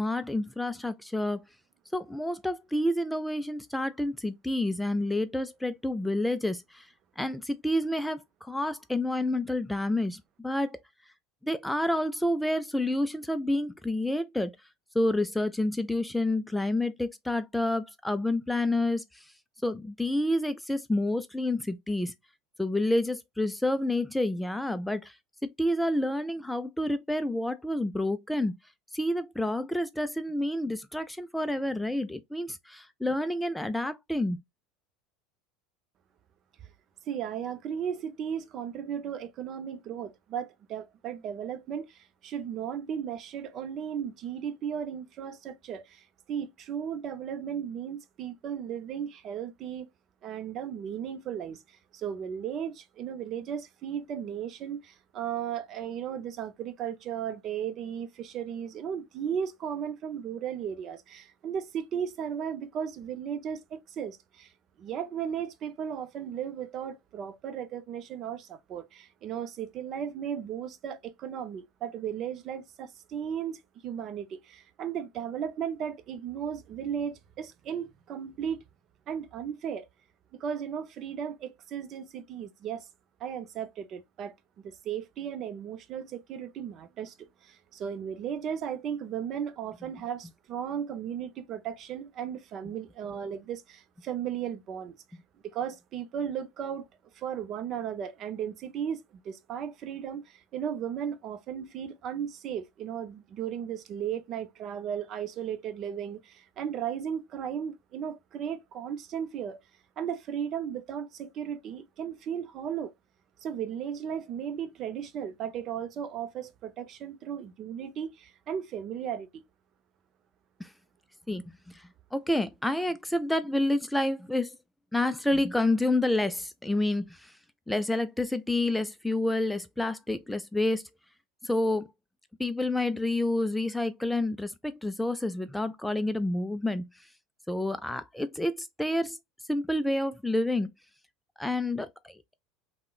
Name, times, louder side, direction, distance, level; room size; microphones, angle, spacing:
voice 1, 0.0-1.4 1.9-6.9 7.2-10.8 11.4-14.5 14.9-19.2 19.6-22.1 22.6-25.1 25.4-28.6 28.9-34.4 120.6-120.7 121.3-124.6 124.9-127.3 127.7-130.8 131.4-131.9 132.4-136.9 137.5-139.2 139.5-140.7 141.4-142.3, left 1 dB, 5° left, 0.3 m, -29 dB
voice 2, 37.1-49.9 50.2-64.5 64.8-78.6 79.1-79.9 80.3-82.9 83.2-87.1 87.4-94.9 95.4-96.9 97.1-109.6 110.0-112.9 113.4-119.4, right 8 dB, 45° right, 0.5 m, -35 dB
3.5 x 2.1 x 2.2 m
hypercardioid pair, 85°, 0 cm